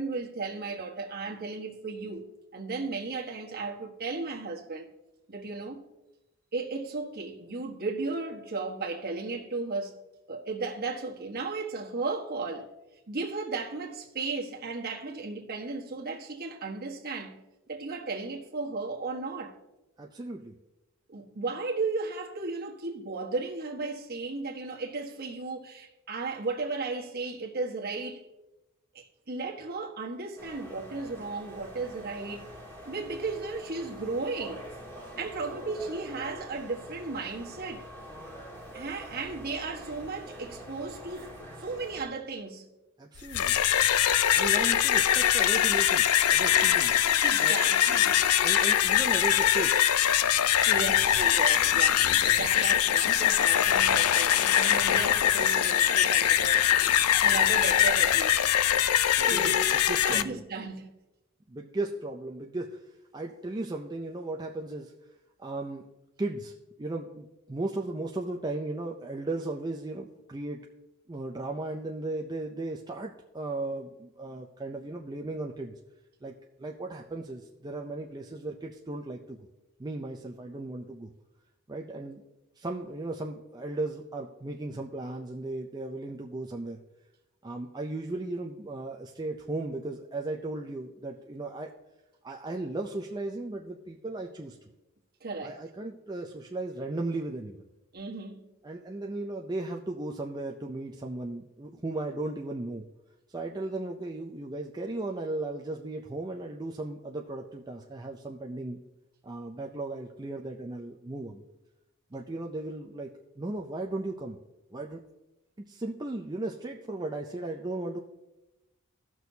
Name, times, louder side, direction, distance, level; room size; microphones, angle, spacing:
voice 1, 0.0-2.2 2.5-4.9 5.3-5.8 6.5-10.0 10.3-12.7 13.1-17.4 17.7-19.5 21.1-28.2 28.9-32.5 32.8-34.7 35.2-37.9 38.7-41.3 41.6-42.6 47.2-48.2 50.7-56.7 57.2-58.6 59.3-59.7 60.0-60.9 95.2-95.6 97.9-98.4, right 3 dB, 45° right, 1.3 m, -35 dB
voice 2, 20.0-20.5 43.0-43.6 44.3-47.0 47.4-47.6 48.4-49.9 59.2-59.5 59.9-60.4 61.5-62.8 63.1-64.9 65.4-65.9 66.2-70.6 71.1-75.7 76.2-76.3 76.6-79.4 79.8-81.1 81.7-82.2 82.6-86.8 87.4-91.7 92.2-94.6 95.4-97.6 98.6-102.8 103.3-108.8 109.2-111.4 112.1-114.4 114.7-115.0 115.6-118.0, right 2 dB, 20° right, 0.5 m, -36 dB
sound 1, 30.4-42.0, equal, 10° left, 1.8 m, -45 dB
sound 2, 43.2-60.2, left 11 dB, 85° left, 0.4 m, -23 dB
16.5 x 6.1 x 2.7 m
head